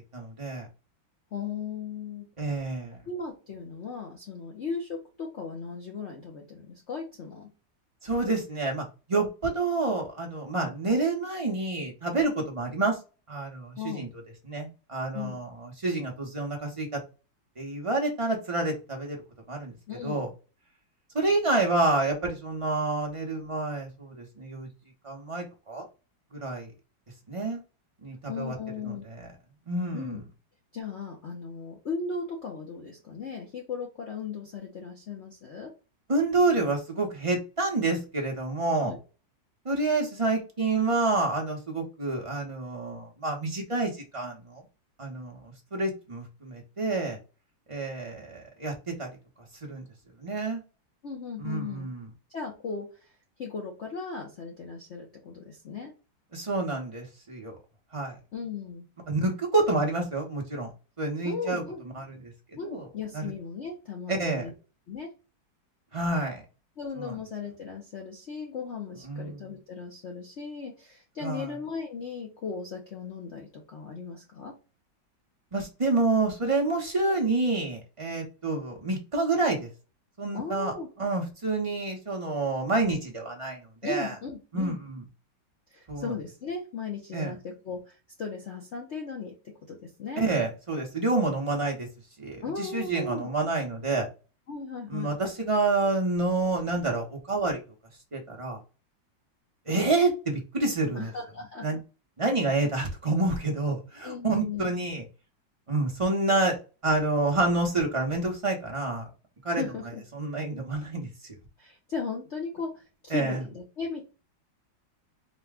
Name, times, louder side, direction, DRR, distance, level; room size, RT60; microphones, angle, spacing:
voice 1, 0.1-0.7 2.4-3.0 8.0-13.0 13.3-14.1 14.5-17.0 17.6-19.2 19.5-19.7 20.0-20.3 21.1-24.7 25.0-25.9 26.3-26.7 27.3-27.6 28.0-28.6 28.8-29.3 29.7-30.2 36.1-38.9 39.6-44.6 45.0-47.2 47.7-49.1 49.6-49.8 50.2-50.6 51.4-52.0 56.3-57.6 57.9-58.2 59.1-60.7 61.0-61.6 61.9-62.2 62.7-62.9 63.1-63.3 64.1-64.5 65.9-66.4 67.0-67.1 69.0-69.4 71.2-71.5 75.5-79.7 80.2-80.7 81.0-84.1 84.5-85.0 85.9-86.1 87.1-87.3 90.2-91.9 92.2-94.1 94.9-97.6 98.1-98.6 99.7-101.1 101.6-101.8 102.2-105.0 105.7-106.6 106.8-109.1 109.4-109.6 110.1-111.1 113.1-113.4, right 2 dB, 30° right, 0 dB, 0.6 m, -28 dB
voice 2, 1.3-2.3 3.0-7.5 13.8-14.1 15.1-15.4 19.9-20.3 28.3-29.1 29.9-30.2 30.7-35.7 38.7-39.0 51.0-51.9 52.3-53.1 53.4-55.9 58.3-58.8 59.7-59.8 61.2-61.8 62.6-64.5 64.9-65.1 66.8-74.6 80.3-80.9 83.8-84.8 85.7-90.2 92.4-93.3 94.5-95.2 100.9-101.7 104.0-104.7 109.5-110.0 111.6-114.1, left 5 dB, 50° left, 0 dB, 0.8 m, -37 dB
4.2 x 2.2 x 3.5 m, 0.31 s
omnidirectional pair, 2.0 m